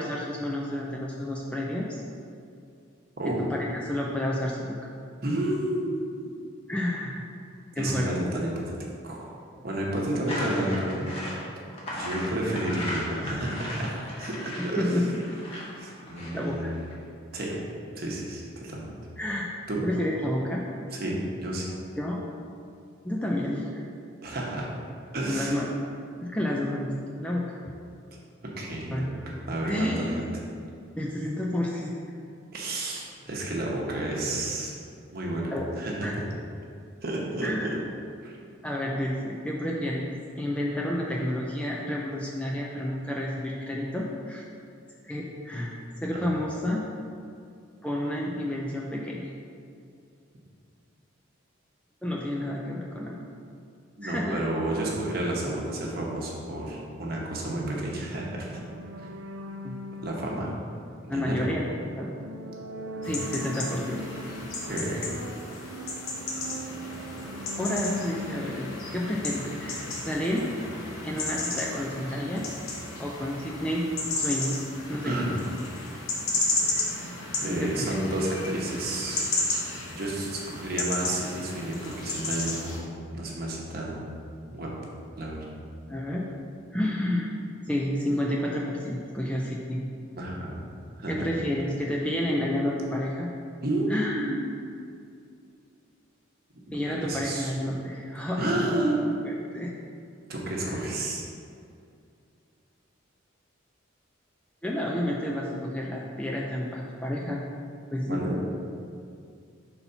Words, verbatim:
usar sus manos durante los juegos previos, que tu Oh, pareja solo pueda usar su boca. ¿Qué escenario juego? tan hipotético. Bueno, hipotéticamente hablando, yo preferiría. La boca. mm, sí, sí, sí, sí, totalmente. ¿Tú ¿Tú? prefieres la boca? Sí, yo sí. Yo, yo también. Las manos. Es que las dos me gustan. La boca. Ok, Bueno. a ver, cuéntame. El sesenta por ciento. Es que la boca es muy buena. La boca. A ver, dice, ¿qué prefieres? ¿Inventar una tecnología revolucionaria pero nunca recibir crédito? ¿Sí? ¿Ser famosa por una invención pequeña? Eso no tiene nada que ver con nada. No, pero yo escogería la segunda, ser famoso por una cosa muy pequeña. La fama. La mayoría. Sí, setenta por ciento. Eh, Ahora, sí, ¿qué prefieres? ¿Salir en una cita con Zendaya o con Sydney Sweeney? No tengo ni idea. ¿Qué eh, son prefieres? dos actrices. Yo escogería más a Miss Minnie porque Zendaya no, no se me hace tan guapa, la verdad. A ver. Sí, cincuenta y cuatro por ciento escogió a Sydney. Ajá. ¿Qué prefieres? ¿Que te pillen engañando a tu pareja? Pillar a tu Eso pareja es. engañándote. Ay, fuerte. ¿Tú qué escoges? Yo no, obviamente vas a escoger la pillar a tu pareja. Pues sí. Bueno,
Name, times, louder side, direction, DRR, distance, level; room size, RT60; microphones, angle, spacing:
voice 1, 0.0-1.9 3.5-4.8 6.7-7.3 7.7-8.1 14.6-15.2 16.3-16.7 19.2-19.5 19.8-20.6 22.0-22.2 23.0-23.8 25.3-25.7 26.2-27.5 28.9-29.1 29.6-30.3 30.9-32.2 35.5-35.7 36.0-36.1 37.4-37.7 38.6-40.1 40.3-44.5 45.0-45.7 46.0-46.8 47.8-49.3 52.0-53.2 54.0-54.4 59.6-59.7 61.1-62.1 63.0-64.0 67.6-70.4 71.0-72.4 73.0-74.5 74.9-75.3 77.5-77.9 85.9-86.3 86.7-87.4 87.7-89.8 91.1-93.3 93.9-94.4 96.7-99.7 100.7-100.9 104.6-107.5 107.9-108.2, left 1 dB, 5° left, -3 dB, 0.3 m, -30 dB
voice 2, 5.2-6.3 7.8-8.8 9.0-9.3 9.6-11.1 11.9-15.0 15.7-16.8 17.3-17.6 17.9-18.9 19.7-19.8 20.9-21.7 24.2-24.7 25.1-25.6 28.6-29.2 29.5-30.1 32.5-34.8 35.1-36.2 37.0-37.8 38.2-38.4 54.0-58.6 59.0-59.1 60.0-60.5 61.0-61.4 64.7-65.1 75.0-75.4 77.4-79.7 79.9-84.2 84.5-84.7 85.2-85.4 90.2-90.7 91.0-91.1 93.6-94.4 96.7-97.5 98.4-99.0 100.3-101.2 108.1-108.4, right 1 dB, 50° right, -3 dB, 1.0 m, -31 dB
sound 1, 10.3-16.9, equal, 30° left, 1.0 m, -36 dB
sound 2, 57.4-69.9, equal, 70° right, 0.4 m, -41 dB
sound 3, 63.0-82.8, left 2 dB, 90° left, 1.0 m, -33 dB
4.2 x 4.1 x 5.5 m, 2.4 s
head